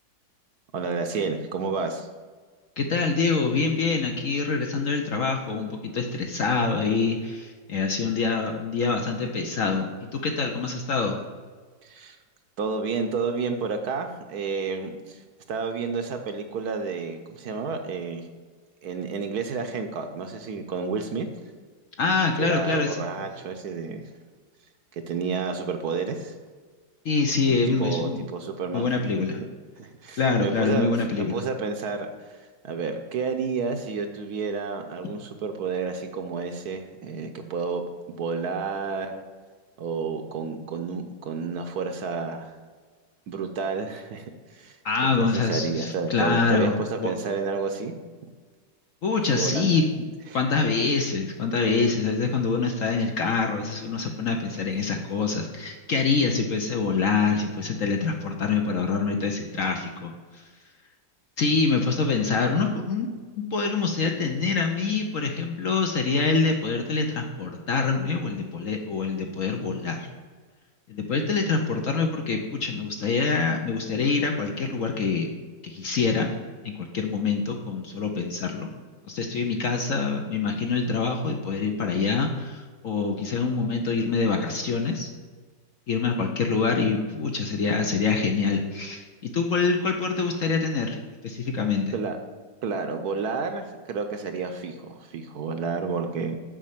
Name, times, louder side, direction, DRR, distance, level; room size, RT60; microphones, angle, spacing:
voice 1, 0.7-2.1 11.8-12.2 12.6-15.2 15.5-18.3 18.8-21.3 22.4-24.0 24.9-26.3 27.5-28.9 29.8-30.9 31.2-32.4 32.6-39.2 39.8-42.5 43.3-44.8 45.1-47.9 49.2-49.8 50.3-50.4 91.9-92.2 92.6-96.4, right 5 dB, 65° right, 6 dB, 1.1 m, -30 dB
voice 2, 2.8-11.2 22.0-22.9 27.0-28.2 28.7-29.4 30.2-31.4 44.8-47.1 49.0-49.8 50.3-60.4 61.4-63.1 63.4-70.1 70.9-75.3 75.6-76.3 76.6-78.7 79.1-85.1 85.9-91.0 91.2-91.9, left 4 dB, 60° left, 3 dB, 1.0 m, -25 dB
7.5 x 5.3 x 7.2 m, 1.5 s
omnidirectional pair, 2.0 m